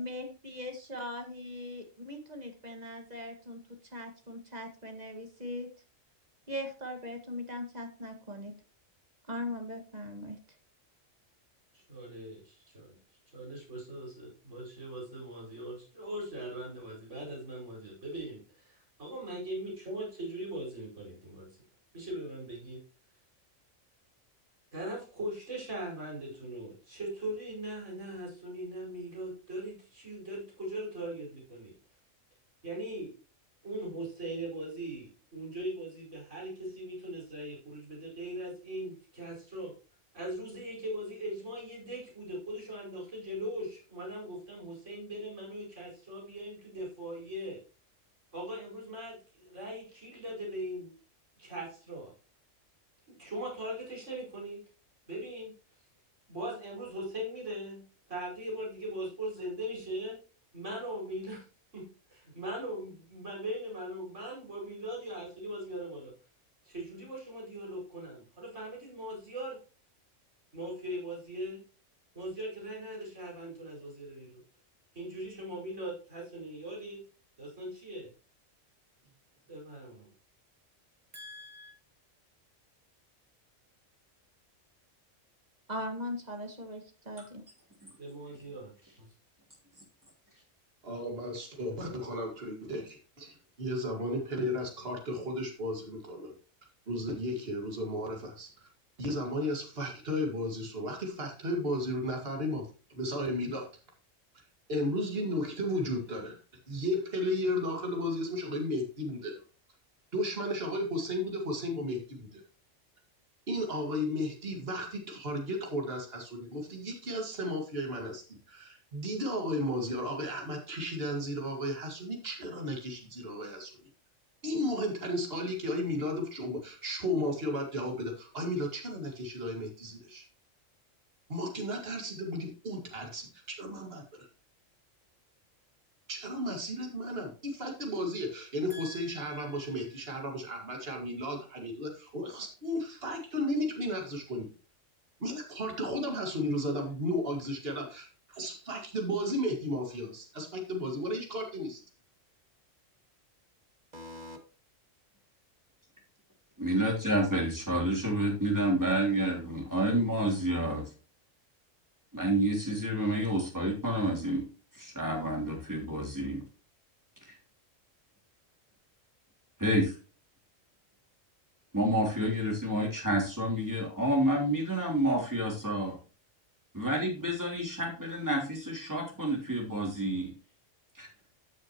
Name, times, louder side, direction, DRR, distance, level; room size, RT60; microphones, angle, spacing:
voice 1, 0.0-5.7 6.5-8.5 9.3-10.4 81.1-81.7 85.7-87.4 138.7-139.7 153.9-154.4, left 1 dB, 30° right, 4 dB, 1.9 m, -40 dB
voice 2, 11.9-13.0 13.3-18.7 19.0-21.5 21.9-22.8 24.7-31.8 32.6-33.1 33.6-39.7 40.1-47.6 48.3-50.9 51.4-52.1 53.1-54.6 55.1-55.5 56.3-57.8 58.1-60.2 60.5-61.4 61.7-61.8 62.1-66.1 66.6-69.6 70.5-71.6 72.1-74.4 74.9-77.0 77.4-78.1 79.5-80.1 88.0-89.1, right 1 dB, 70° right, -3 dB, 5.5 m, -40 dB
voice 3, 90.8-96.4 96.9-98.7 99.0-103.7 104.7-106.4 106.7-109.4 110.1-112.4 113.5-123.8 124.4-130.2 131.3-134.0 136.1-144.5 145.2-151.8, left 1 dB, 50° right, 2 dB, 2.3 m, -34 dB
voice 4, 156.6-160.9 162.1-164.4 164.7-166.4 167.2-167.4 169.6-169.9 171.7-175.9 176.7-180.3 180.9-181.1, right 1 dB, 15° right, -3 dB, 3.2 m, -29 dB
13.5 x 6.4 x 3.0 m, 0.36 s
omnidirectional pair, 1.3 m